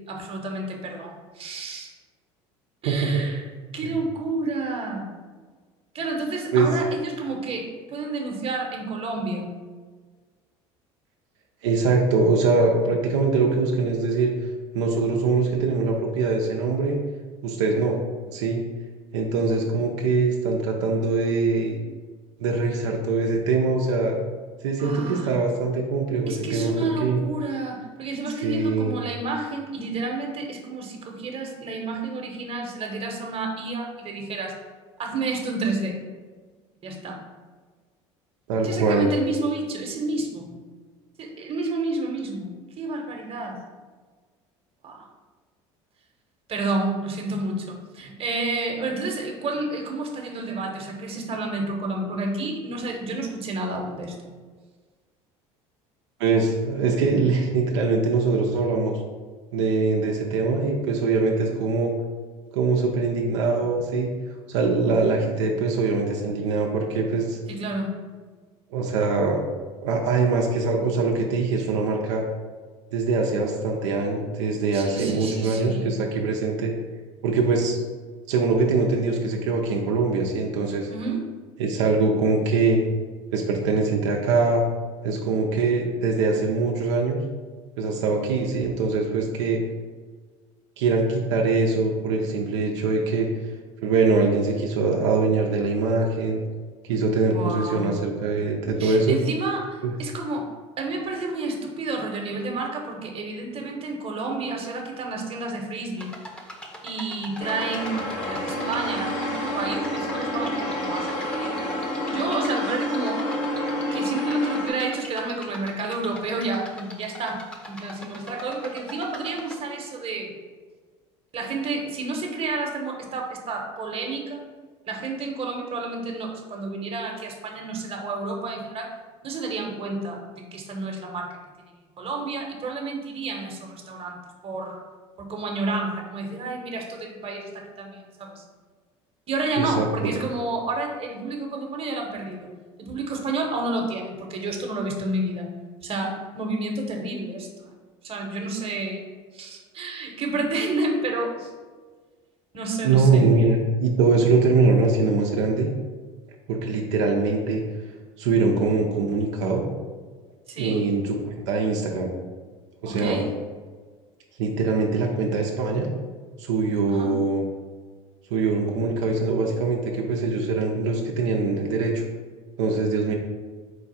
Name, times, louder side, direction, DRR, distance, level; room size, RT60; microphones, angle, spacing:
voice 1, 0.1-1.9 2.8-3.4 3.7-5.1 5.9-9.5 24.8-25.3 26.3-34.6 35.0-36.0 36.8-37.2 38.6-40.5 41.2-43.6 44.8-45.1 46.5-54.2 67.5-67.9 74.7-75.9 80.9-81.3 97.3-97.9 98.8-100.5 100.8-106.1 106.8-111.7 112.1-113.2 113.9-117.4 117.7-120.3 121.3-124.4 124.9-128.9 129.2-131.3 132.0-134.2 134.4-134.8 135.2-138.4 139.3-142.5 142.8-145.5 145.8-147.7 148.0-149.0 149.3-151.5 152.5-153.3 160.5-160.9 162.9-163.3 166.9-167.2, right 3 dB, 40° right, 2 dB, 0.9 m, -30 dB
voice 2, 2.8-3.2 6.5-6.7 11.6-14.3 14.7-17.0 17.4-18.0 18.3-18.6 19.1-21.8 22.4-24.1 24.6-27.2 28.4-29.0 38.5-39.1 56.2-59.0 59.5-61.9 62.5-64.1 64.5-67.4 68.7-69.4 69.8-72.2 72.9-76.7 77.2-77.8 78.3-80.9 81.6-82.8 83.3-84.6 85.0-87.2 87.8-89.6 90.8-93.3 93.8-96.4 96.9-99.2 99.8-99.9 139.6-139.9 152.8-155.7 156.5-157.6 158.2-159.7 160.6-162.1 162.8-163.2 164.4-165.9 166.4-167.5 168.3-172.0 172.6-173.2, right 4 dB, 85° right, 0 dB, 0.5 m, -23 dB
sound 1, 106.0-119.6, equal, 5° left, 0.8 m, -42 dB
sound 2, 107.4-114.7, left 1 dB, 60° left, 1.2 m, -28 dB
4.6 x 2.3 x 4.1 m, 1.5 s
hypercardioid pair, 80°, 15 cm